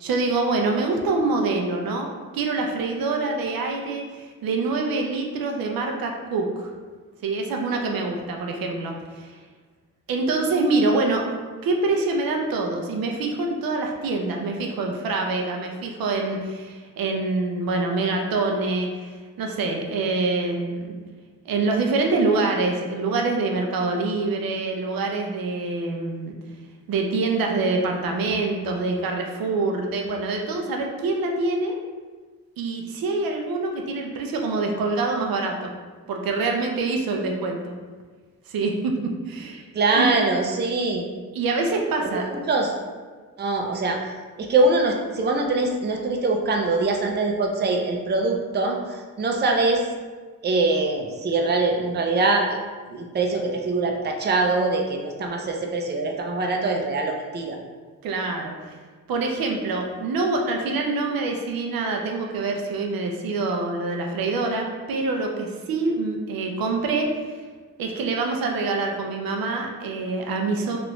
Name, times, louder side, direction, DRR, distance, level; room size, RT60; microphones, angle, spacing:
voice 1, 0.0-6.7 7.2-9.4 10.1-11.2 11.6-20.9 21.4-26.4 26.9-31.8 32.6-35.7 36.1-37.7 38.5-39.0 39.3-39.6 39.9-40.1 41.3-42.2 58.0-58.5 59.1-67.1 67.8-70.8, right 3 dB, 75° right, 2 dB, 0.5 m, -25 dB
voice 2, 39.7-41.1 42.1-42.7 43.4-44.0 44.4-49.8 50.4-52.6 52.9-57.6, right 3 dB, 30° right, 2 dB, 0.5 m, -23 dB
3.1 x 2.4 x 3.0 m, 1.4 s
cardioid pair, 65°, 35 cm